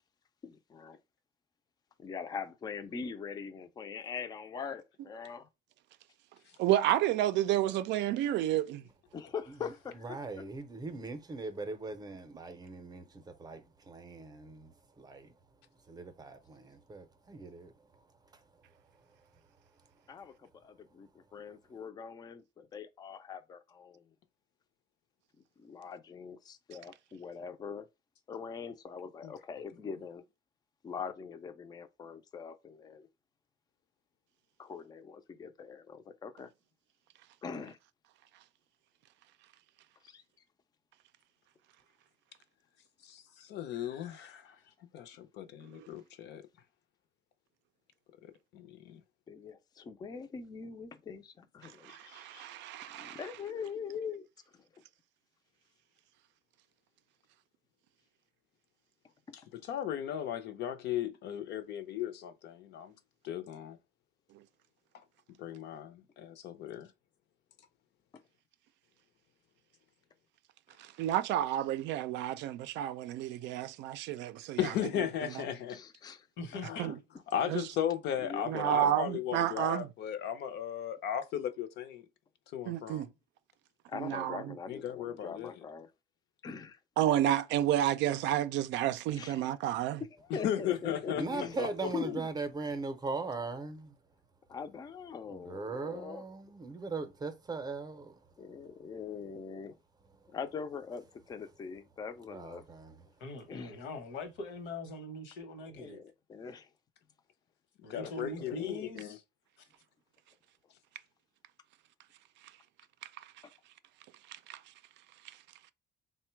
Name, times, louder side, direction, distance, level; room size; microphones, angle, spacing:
voice 1, 0.4-1.0 2.0-5.5 9.1-10.2 20.1-24.0 25.6-27.9 28.3-30.2 30.8-33.1 34.6-36.5 37.4-37.8 40.0-40.2 49.3-51.9 52.9-54.3 54.5-54.8 75.3-75.4 75.7-76.3 76.9-77.0 78.2-79.0 83.9-85.9 86.4-86.8 89.1-89.5 90.3-91.6 91.9-92.3 94.5-96.2 98.4-99.7 100.3-102.6 103.5-103.7 105.7-106.7 108.0-108.7, left 6 dB, 20° left, 0.4 m, -42 dB
voice 2, 6.6-8.8 51.8-53.2 71.0-74.7 75.4-75.5 76.8-76.9 77.5-77.6 78.5-79.9 82.7-83.1 83.9-84.5 87.0-90.0 114.5-114.6, right 12 dB, 70° right, 0.4 m, -30 dB
voice 3, 9.9-15.3 15.9-17.7 91.1-93.8 95.3-98.2 102.3-103.0, right 3 dB, 20° right, 0.6 m, -40 dB
voice 4, 43.0-44.5 44.9-46.4 48.5-49.0 52.0-52.5 59.6-62.9 63.2-63.8 65.4-66.9 74.6-75.8 76.6-76.8 77.3-82.0 82.5-83.1 84.7-85.5 90.4-92.2 107.8-109.2, left 10 dB, 65° left, 0.6 m, -36 dB
voice 5, 43.7-44.5 76.4-76.9 103.2-106.0 107.8-109.2, left 2 dB, 80° left, 1.0 m, -43 dB
3.6 x 2.2 x 4.4 m
cardioid pair, 150°, 19 cm